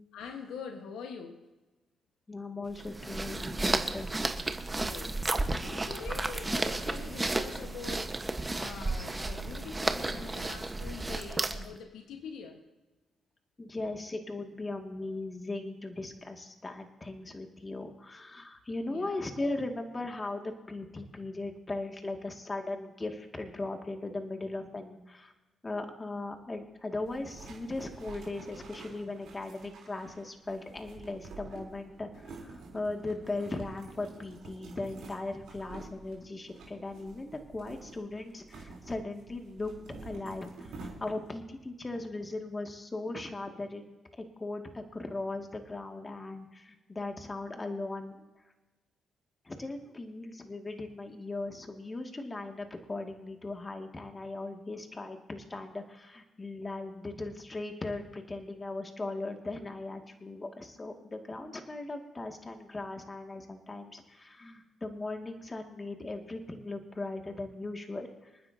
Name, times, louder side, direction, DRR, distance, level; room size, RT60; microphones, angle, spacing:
voice 1, 0.1-1.4 4.7-5.2 5.5-12.6 18.9-19.2, left 6 dB, 75° left, 4 dB, 1.5 m, -44 dB
voice 2, 2.3-4.1 13.6-25.3 25.6-39.8 40.0-43.8 44.2-48.2 49.5-68.1, left 2 dB, 30° left, 3 dB, 2.3 m, -38 dB
sound 1, 2.7-11.8, right 2 dB, 25° right, 1.3 m, -33 dB
sound 2, 27.0-41.4, right 3 dB, 70° right, 3.8 m, -49 dB
28.0 x 9.7 x 2.9 m, 1.1 s
hypercardioid pair, 45°, 0 cm